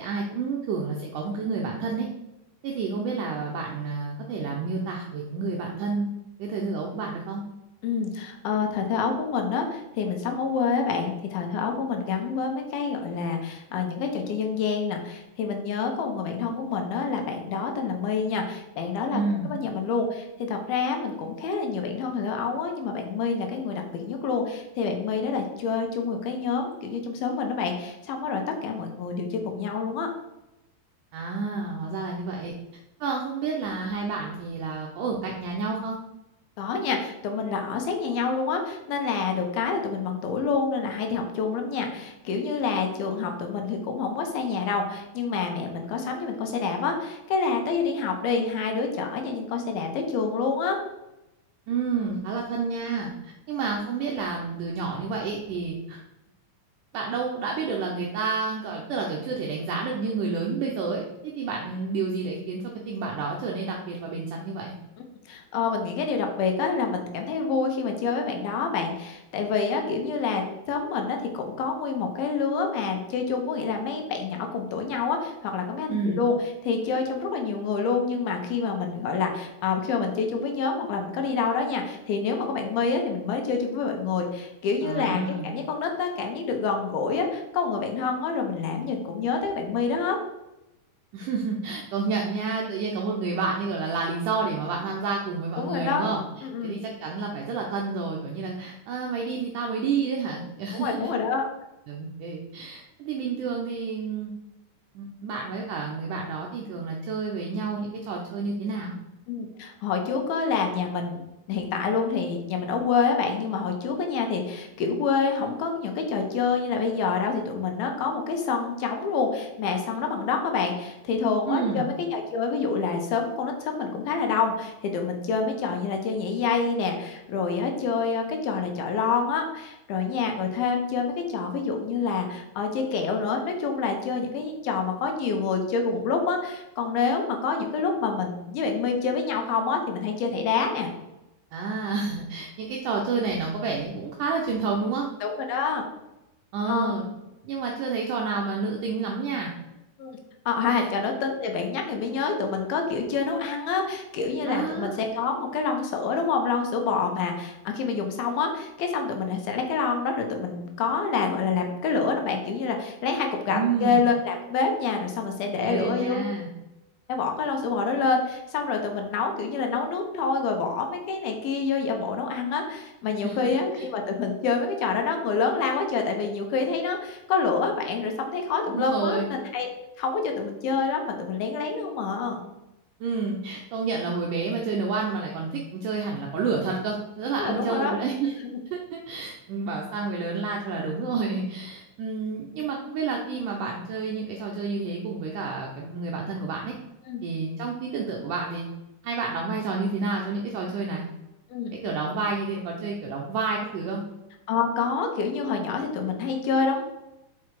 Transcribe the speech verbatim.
Ai cũng thường là sẽ có một cái người bạn thân ấy. Thế thì không biết là bạn, à, có thể là miêu tả về cái người bạn thân, cái thời thơ ấu của bạn được không? Ừm, ờ, Thời thơ ấu của mình á, thì mình sống ở quê á bạn, thì thời thơ ấu của mình gắn với mấy cái, gọi là, ờ, những cái trò chơi dân gian nè. Thì mình nhớ có một người bạn thân của mình á, là bạn đó tên là My nha, bạn đó là cùng Ừm, với nhà mình luôn. Thì thật ra á, mình cũng khá là nhiều bạn thân thời thơ ấu á, nhưng mà bạn My là cái người đặc biệt nhất luôn. Thì bạn My đó là chơi chung một cái nhóm, kiểu như, trong xóm mình đó bạn, xong á rồi tất cả mọi người đều chơi cùng nhau luôn á. à, hóa ra là như vậy. Và không biết là hai bạn thì là có ở cạnh nhà nhau không? Có nha, tụi mình là ở sát nhà nhau luôn á, nên là được cái là tụi mình bằng tuổi luôn nên là hay đi học chung lắm nha. Kiểu như là, trường học tụi mình thì cũng hổng có xa nhà đâu, nhưng mà mẹ mình có sắm cho mình con xe đạp á, cái là tới giờ đi học đi, hai đứa chở nhau trên con xe đạp tới trường luôn á. Ừm, khá là thân nha. Nhưng mà không biết là từ nhỏ như vậy ấy, thì bạn đâu đã biết được là người ta, gọi tức là, kiểu, chưa thể đánh giá được như người lớn bây giờ ấy. Thế thì bạn điều gì lại khiến cho cái tình bạn đó trở nên đặc biệt và bền chặt như vậy? Ừm, ờ, mình nghĩ cái điều đặc biệt á là mình cảm thấy vui khi mà chơi với bạn đó bạn. Tại vì á, kiểu như là, xóm mình á thì cũng có nguyên một cái lứa mà chơi chung, có nghĩa là mấy bạn nhỏ cùng tuổi nhau á, hoặc là có mấy anh chị Ừm. luôn, thì chơi chung rất là nhiều người luôn. Nhưng mà khi mà mình, gọi là, ờ, khi mà mình chơi chung với nhóm hoặc là mình có đi đâu đó nha, thì nếu mà có bạn My á thì mình mới chơi chung với mọi người. Kiểu như là, cái À. cảm giác con nít á, cảm giác được gần gũi á, có một người bạn thân á, rồi mình làm gì cũng nhớ tới bạn My đó hết. Công nhận nha, tự nhiên có một người bạn, như kiểu là, là lý do để mà bạn tham gia cùng với mọi Đúng rồi người, đúng đó. không? Ừm, Thế ừm. thì chắc chắn là phải rất là thân rồi, kiểu như là, "Ơ, mày đi thì tao mới đi" đấy hả? Đúng rồi, đúng rồi đó. Ô kê. Thế thì bình thường thì, ừm, bạn với cả người bạn đó thì thường là chơi với nhau những cái trò chơi như thế nào? Ừm, Hồi trước á là nhà mình hiện tại luôn thì nhà mình ở quê á bạn, nhưng mà hồi trước á nha thì, kiểu, quê hổng có những cái trò chơi như là bây giờ đâu, thì tụi mình á có một cái sân trống luôn, mà sân đó bằng đất á bạn. Thì thường á chơi Ừm. mấy cái trò chơi ví dụ là xóm con nít xóm mình cũng khá là đông, thì tụi mình chơi mấy trò như là chơi nhảy dây nè, rồi á chơi, ơ, cái trò là chọi lon á, rồi nha, rồi thêm chơi mấy cái trò ví dụ như là, ờ, chơi kẹo nữa. Nói chung là chơi những cái trò mà có nhiều người chơi cùng một lúc á. Còn nếu mà có những cái lúc mà mình với bạn My chơi với nhau không á, thì mình hay chơi thảy đá nè. À, những cái trò chơi này nó có vẻ như cũng khá là truyền thống, đúng không? Đúng rồi đó. Ờ, Ờ, nhưng mà chưa thấy trò nào mà nữ tính lắm nha. ừm, ờ, ha, trò nấu tính thì bạn nhắc thì mới nhớ tụi mình có, kiểu, chơi nấu ăn á, kiểu như là, tụi mình À, sẽ có một cái lon sữa, đúng hông? Lon sữa bò mà, à, khi mà dùng xong á, cái xong tụi mình là sẽ lấy cái lon đó rồi tụi mình có là, gọi là, làm cái lửa đó bạn, kiểu như là, lấy hai cục gạch kê ừm, lên làm cái bếp nha, rồi xong mình sẽ để lửa ghê ở dưới. nha. Sẽ bỏ cái lon sữa bò đó lên, xong rồi tụi mình nấu, kiểu như là, nấu nước thôi, rồi bỏ mấy cái này kia vô giả bộ nấu ăn á. Mà nhiều khi á, khi mà tụi mình chơi mấy cái trò đó đó, người lớn la quá trời, tại vì nhiều khi thấy nó có lửa á bạn, rồi xong thấy khói tùm Đúng lum á, rồi. nên hay không có cho tụi mình chơi lắm, mà tụi mình lén lén không à. Ừm, công nhận là hồi bé mà chơi nấu ăn mà lại còn thích chơi hẳn là có lửa thật cơ, rất là Đúng rồi, ăn đúng rồi chơi đó. luôn đấy. Ừm, bảo sao người lớn la cho là đúng rồi. Ừm, nhưng mà không biết là khi mà bạn chơi những cái trò chơi như thế cùng với cả cái người bạn thân của bạn ấy, Ừm, thì trong trí tưởng tượng của bạn thì hai bạn đóng vai trò như thế nào trong những cái trò chơi này? ừm. Cái kiểu đóng vai như thế có chơi kiểu đóng vai các thứ không? Ờ, có, kiểu như, hồi nhỏ thì tụi mình hay chơi lắm.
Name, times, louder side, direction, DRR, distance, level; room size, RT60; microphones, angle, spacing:
voice 1, 0.0-2.1 2.6-6.1 6.4-7.4 19.1-19.5 31.1-32.5 33.0-36.0 51.7-56.0 56.9-64.7 75.9-76.2 84.8-85.5 91.1-96.2 96.6-101.1 101.9-104.3 105.0-108.9 121.5-121.9 141.5-145.1 146.5-147.0 147.4-149.5 150.7-150.9 154.5-155.0 163.5-164.0 165.6-166.5 173.2-173.9 178.7-179.3 183.0-188.4 188.7-196.8 197.2-198.7 199.0-201.0 201.7-204.0, right 4 dB, 80° right, -1 dB, 1.9 m, -29 dB
voice 2, 7.8-30.1 36.6-50.8 65.3-76.4 76.6-90.2 95.6-96.1 96.4-96.8 100.7-101.5 109.3-111.2 111.5-140.9 145.2-145.9 146.7-147.1 150.0-150.2 150.5-166.2 167.1-179.7 180.0-182.4 187.3-188.0 197.1-197.3 201.5-201.7 204.5-206.8, left 5 dB, 70° left, 3 dB, 2.8 m, -27 dB
6.0 x 5.5 x 4.7 m, 0.93 s
omnidirectional pair, 4.7 m